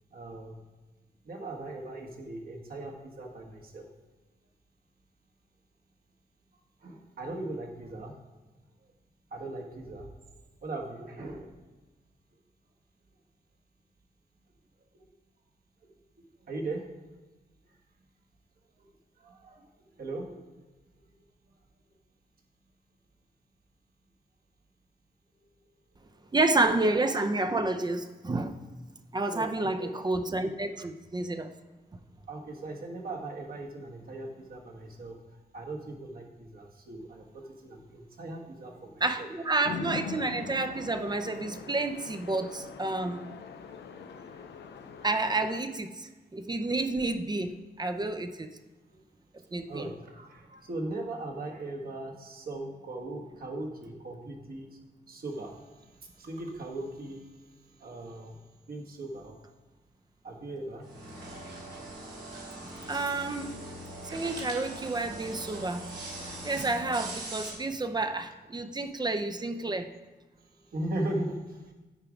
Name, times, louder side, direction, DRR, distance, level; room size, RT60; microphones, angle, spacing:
voice 1, 0.1-0.6 1.2-3.9 6.8-8.1 9.3-10.1 10.6-11.5 16.2-16.9 18.8-18.9 19.2-19.7 20.0-20.4 26.0-26.3 29.3-29.9 32.3-39.3 48.9-49.0 49.7-54.8 55.1-59.4 60.2-60.9 70.4-71.7, right 2 dB, 60° right, 0 dB, 1.4 m, -39 dB
voice 2, 26.3-28.6 29.1-31.5 39.0-43.2 45.0-48.5 49.5-49.9 62.9-63.5 64.0-65.8 66.4-69.9, right 2 dB, 25° right, 8 dB, 0.5 m, -30 dB
Chatter / Traffic noise roadway noise / Train, 39.6-45.6, left 5 dB, 85° left, 0.6 m, -42 dB
sound 1, 60.8-67.5, right 2 dB, 80° right, 2.7 m, -41 dB
9.0 x 4.8 x 5.1 m, 1.2 s
cardioid pair, 95°, 17 cm